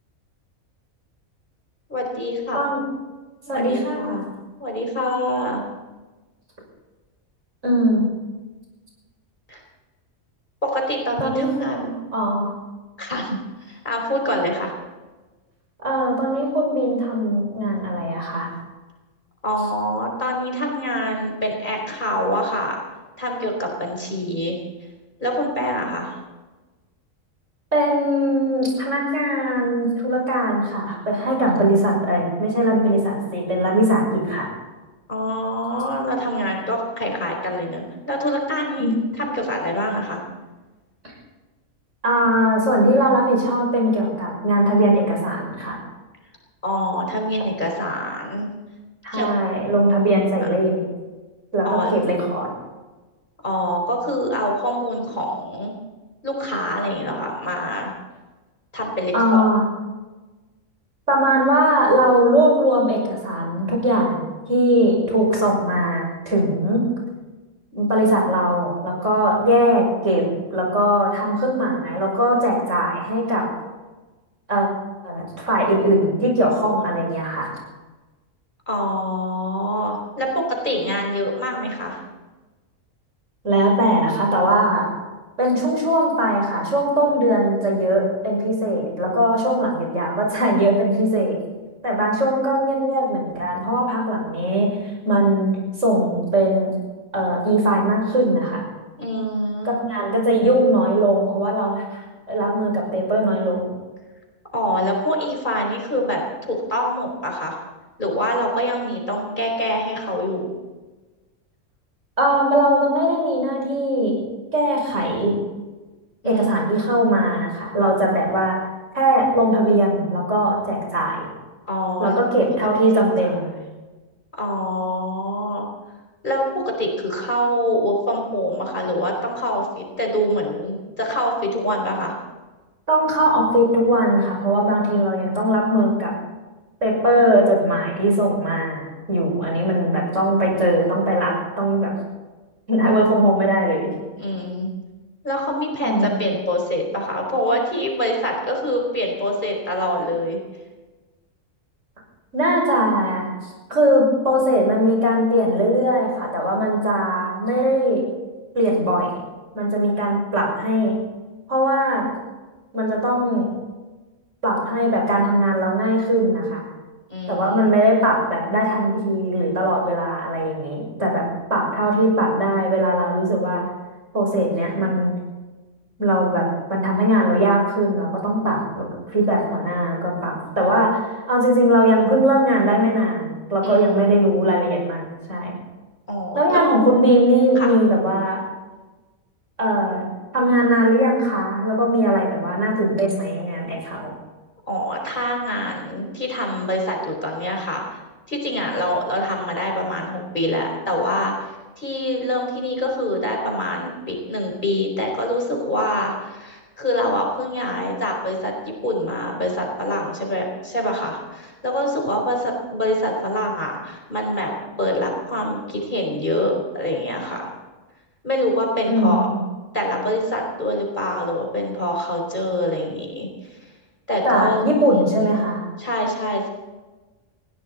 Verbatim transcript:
สวัสดีค่ะอ้อมสวัสดีค่ะสวัสดีค่ะอืมปกติตอนนี้ตอนนี้ทำงานอ๋อค่ะอ่าพูดก่อนเลยค่ะเอ่อตอนนี้คุณบินทำงานอะไรอะคะอ๋อตอนนี้ทำงานเป็นแอคเคาท์อะค่ะทำเกี่ยวกับบัญชีแล้วคุณแป้งอะค่ะเป็นพนักงานธุรการค่ะไปให้กับบริษัทอะไรไม่ใช่รัฐบริษัทสิเป็นรัฐวิสาหกิจค่ะอ๋อเราทำงานก็คล้ายๆกันเลยเนอะแล้วธุรการนี้อืมทำเกี่ยวกับอะไรบ้างอะคะอ่าส่วนที่เรารับผิดชอบเป็นเกี่ยวกับงานทะเบียนเอกสารค่ะอ๋อทะเบียนเอกสารใช่อย่างลงทะเบียนใส่เลขแล้วอ๋อก็เก็บเรคคอร์ดอ๋อก็คือเอาข้อมูลของลูกค้าอะไรอย่างเงี้ยเหรอค่ะมาทำเป็นเรคอ่คอร์ดา ประมาณว่าเรารวบรวมเอกสารทุกอย่างที่ถูกส่งมาถึงบริษัทเราแล้วก็แยกเก็บแล้วก็ทำเครื่องหมายแล้วก็แจกจ่ายให้กับเอ่อเอ่อฝ่ายอื่นๆที่เกี่ยวข้องอะไรเงี้ยค่ะอ๋อแล้วปกติงานเยอะมากไหมคะ แล้วแต่นะคะแต่ว่าเป็นช่วงๆไปค่ะช่วงต้นเดือนจะเยอะเป็นพิเศษแล้วก็ช่วงหลังหยุดยาวก็จะเยอะเป็นพิเศษแต่บางช่วงก็เงียบๆเหมือนกันเพราะว่าพักหลังนี้มันส่งเป็นเอ่อ อี ไฟล์ มากขึ้นนะคะอืก็มงานก็จะยุ่งน้อยลงเพราะว่าเรารับมือกับเปเปอร์น้อยลง อ๋อแล้วพวกอีไฟล์นี่คือแบบถูกต้องหมดปะคะหรือว่าเราก็ยังมีต้องแก้แก้ให้เขาอยู่เออเราจะไม่ได้มีหน้าที่แก้ไขเอกสารอืมที่เข้ามาค่ะเราจะแบบว่าแค่ลงทะเบียนแล้วก็แจกจ่ายอ๋อแล้วก็เก็บเท่าที่จำเป็นจ่ายอ๋อแล้วปกติคือเข้า work from home อะคะหรือว่าต้องเข้าออฟฟิศแต่ดูเหมือนจะเข้าออฟฟิศทุกวันปะคะต้องเข้าออฟฟิศทุกวันค่ะเพราะว่าบางทีเรายังต้องรับมือกับเปเปอร์จดหมายที่ส่งมาอยู่อันนี้มันแบบต้องไปเจอต้องไปรับต้องแบบเวิร์กโฟมโฮมไม่ได้เลยอืมแล้วเขามีแผอืนจะเปลี่ยนโปม รเซสปะคะเพราะว่าที่บริษัทก็คือเปลี่ยนโปรเซสตลอดเลยน่าจะคือโปรเซสมันมีการเปลี่ยนเรื่อยๆค่ะแต่ว่ามันจะไม่ได้เปลี่ยนบ่อยมันจะมีการปรับให้เพราะว่ามันจะต้องปรับให้แบบการทำงานเราง่ายขึ้นนะคะอืแต่ว่ามันไม่ม ได้ปรับแบบได้ทันทีหรือตลอดเวลาอะไรอย่างนี้แต่แบบปรับเท่าที่ปรับได้เวลาเรารู้สึกว่าโปรเซสเนี้ยมันเราแบบมันทำให้งานเรายากขึ้นเราก็ต้องปรับฟีดแบ็กหัวหน้าก็ปรับแต่ว่า เอาจริงๆเรายังเพิ่งเริ่มงานได้ไม่นานเราอืก็ยังไม่ได้รู้มรายละเอียดมันใช่อ๋อแล้วงานของคุณบีมนี่ค่ะมีแบบว่าเอ่อทำงานนานหรือยังคะแล้วก็มีอะไรแบบว่าน่าตื่นเต้นไหมงานแอคเคาท์อ๋อถ้างานที่ทำบริษัทอยู่ตอนเนี้ยค่ะที่จริงอ่ะเราเราทำมาได้ประมาณหกปีแล้วแต่ว่าที่เริ่มที่นี่ก็คือได้ประมาณปีหนึ่งปีแต่ก็รู้สึกว่าคือเราอ่ะเพิ่งย้ายจากบริษัทญี่ปุ่นมาบริษัทฝรั่งใช่ไหมใช่ปะคะแล้วก็รู้สึกว่าบริษัทบริษัทฝรั่งอ่ะมันแบบเปิดรับความคิดเห็นเยอะอะไรอย่างเงี้ยค่ะ ไม่รู้ว่าเป็นอืเพราะมแต่ละบริษัทด้วยหรือเปล่าหรือว่าเป็นเพราะ คัลเจอร์ อะไรอย่างนี้แต่ก็จากญี่ปุ่นใช่ไหมคะใช่ใช่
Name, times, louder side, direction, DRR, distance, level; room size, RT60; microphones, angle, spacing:
voice 1, 1.9-2.6 3.5-4.2 4.6-5.6 9.5-9.6 10.6-11.9 13.0-13.4 13.7-14.7 19.4-22.8 23.2-24.6 25.2-26.2 35.1-38.9 39.2-40.2 46.6-48.5 49.1-49.3 51.6-52.1 53.4-55.8 56.2-57.9 58.7-59.4 78.7-82.0 99.0-99.9 104.5-106.2 106.5-107.6 108.0-110.5 116.2-116.5 121.7-123.3 124.4-125.7 126.2-132.1 144.2-144.7 145.2-150.4 167.1-167.5 183.6-184.1 186.1-186.6 187.5-187.7 194.7-198.0 198.3-214.5 214.8-217.5 218.2-219.3 219.7-223.3 224.1-224.7 224.9-225.3 225.8-226.5, equal, 35° left, 1 dB, 4.5 m, -25 dB
voice 2, 3.5-4.2 7.6-8.1 11.2-11.5 12.1-12.5 15.8-18.5 27.7-34.5 38.8-38.9 42.0-45.8 49.0-50.8 51.5-52.5 59.1-59.6 61.1-64.2 64.5-66.9 67.7-73.5 74.5-74.7 75.0-77.5 83.4-84.9 85.4-91.4 91.8-94.8 95.0-95.5 95.8-96.7 97.1-98.7 99.6-102.0 102.3-103.7 112.2-114.2 114.5-115.3 116.2-118.6 118.9-121.2 122.0-123.5 132.9-136.1 136.8-141.9 142.7-143.9 145.8-146.2 152.3-153.3 153.7-158.0 158.5-159.1 159.5-160.9 161.5-162.1 162.7-163.5 164.4-166.7 167.3-171.2 171.5-173.6 174.1-175.1 176.0-181.0 181.3-185.5 186.3-188.4 189.6-190.0 190.3-194.1 218.9-219.4 224.2-225.6, right 1 dB, 65° right, -1 dB, 6.2 m, -20 dB
20.0 x 16.5 x 4.2 m, 1.2 s
omnidirectional pair, 1.4 m